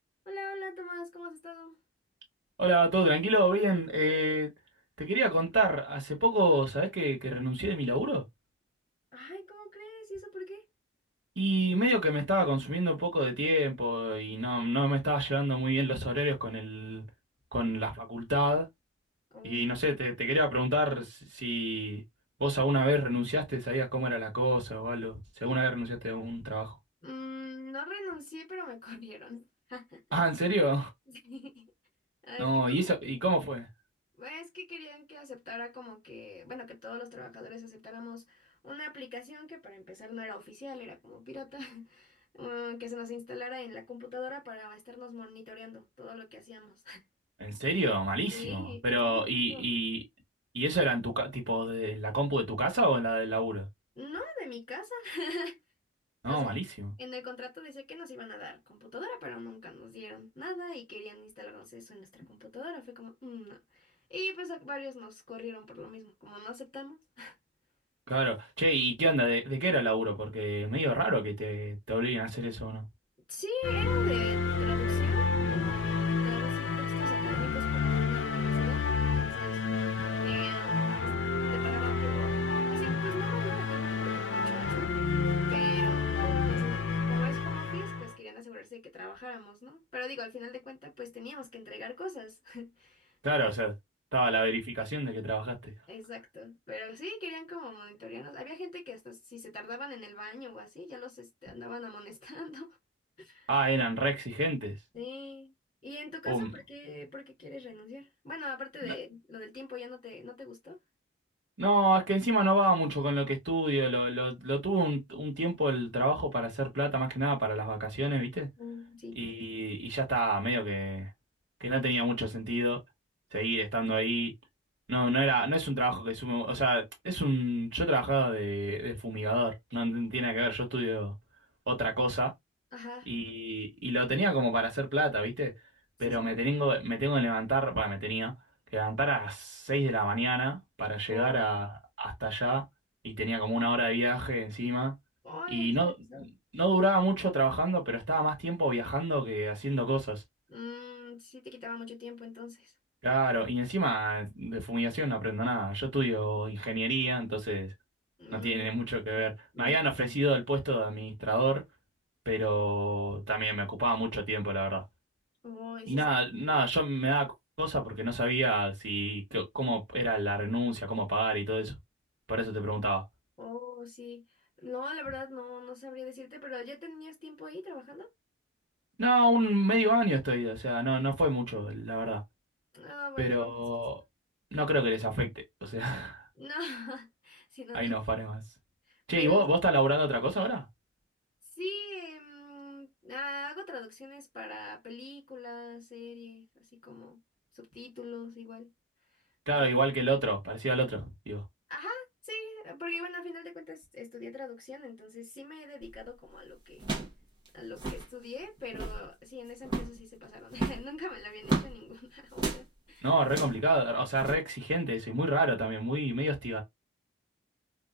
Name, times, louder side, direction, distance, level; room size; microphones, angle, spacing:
voice 1, 0.3-1.8 9.1-10.6 19.3-19.8 27.0-30.0 31.1-31.7 32.3-33.4 34.2-47.1 48.3-49.8 54.0-55.6 56.2-56.5 57.0-67.4 73.3-81.1 81.5-86.8 87.1-93.4 95.9-102.8 103.2-103.5 104.9-105.5 105.8-110.8 118.6-119.2 132.7-133.1 136.0-136.3 141.1-141.5 145.2-146.3 150.5-152.7 158.2-158.7 159.1-159.3 159.5-160.2 165.4-166.1 166.5-166.7 173.4-178.1 182.7-183.6 186.4-188.0 188.9-189.5 191.6-196.5 196.7-197.2 197.5-198.7 199.5-199.7 201.7-206.9 207.5-213.1, left 3 dB, 25° left, 2.1 m, -42 dB
voice 2, 2.6-4.5 5.0-8.2 11.4-17.0 17.5-18.7 19.4-22.0 22.4-26.7 30.1-30.9 32.4-33.7 47.4-50.0 50.5-53.6 56.2-56.9 68.1-72.8 93.2-93.7 94.1-95.7 103.5-104.8 106.3-106.5 108.8-108.9 111.6-118.5 119.2-121.1 121.6-122.8 123.3-124.3 124.9-131.1 131.7-132.3 133.1-135.5 136.0-138.3 138.7-141.7 142.0-142.6 143.0-144.9 145.5-145.9 146.2-146.3 146.5-150.2 153.0-157.7 158.3-159.3 159.6-161.6 162.3-164.8 165.9-167.3 167.6-171.7 172.3-173.0 179.0-182.2 183.2-183.9 184.5-185.3 185.6-186.2 187.7-188.4 189.1-190.6 199.5-201.4 213.0-216.6, right 1 dB, 85° right, 1.2 m, -28 dB
sound 1, 73.6-88.1, left 4 dB, 90° left, 0.5 m, -29 dB
sound 2, 205.8-206.1 206.8-207.2 207.5-207.6 207.7-208.1 208.6-209.0 209.6-210.0 210.5-211.7 212.3-212.6 213.2-213.6 214.2-214.3, right 2 dB, 25° right, 0.9 m, -33 dB
4.1 x 2.4 x 2.3 m
head